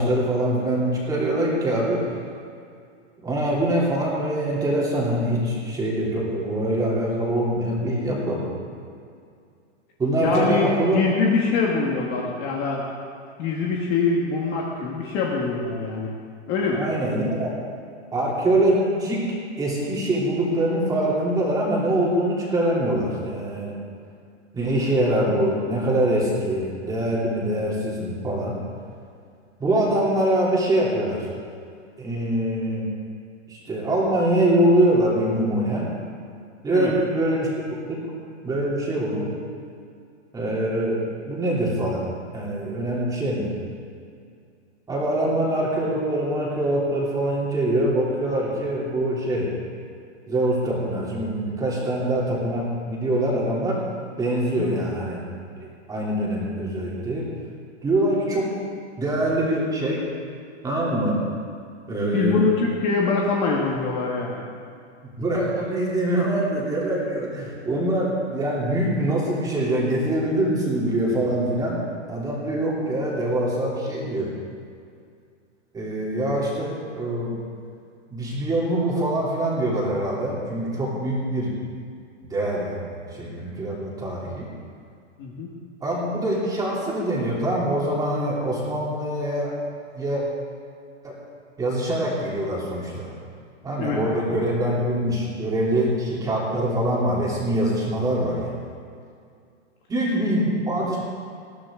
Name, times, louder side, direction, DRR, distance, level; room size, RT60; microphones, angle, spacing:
voice 1, 0.0-2.0 3.2-8.4 10.0-11.0 16.7-17.5 18.1-19.3 19.6-23.8 24.5-28.5 29.6-31.2 32.0-32.9 33.5-35.9 36.6-38.0 38.4-39.3 40.3-42.1 42.3-43.5 44.9-49.5 50.3-53.8 54.2-55.2 55.6-57.3 57.8-58.5 59.0-60.0 60.6-61.2 61.9-62.5 65.2-74.3 75.7-77.4 78.1-81.5 82.2-84.4 85.8-89.5 89.9-90.2 91.0-91.2 91.6-93.1 93.6-98.5 99.9-101.0, right 1 dB, 10° right, -5 dB, 3.0 m, -24 dB
voice 2, 10.2-12.8 13.4-16.1 16.5-16.8 36.7-36.9 54.6-54.7 62.1-64.4 85.2-85.5 93.8-94.0, left 4 dB, 25° left, -2 dB, 1.6 m, -24 dB
20.0 x 14.5 x 3.7 m, 2.3 s
supercardioid pair, 160°, 36 cm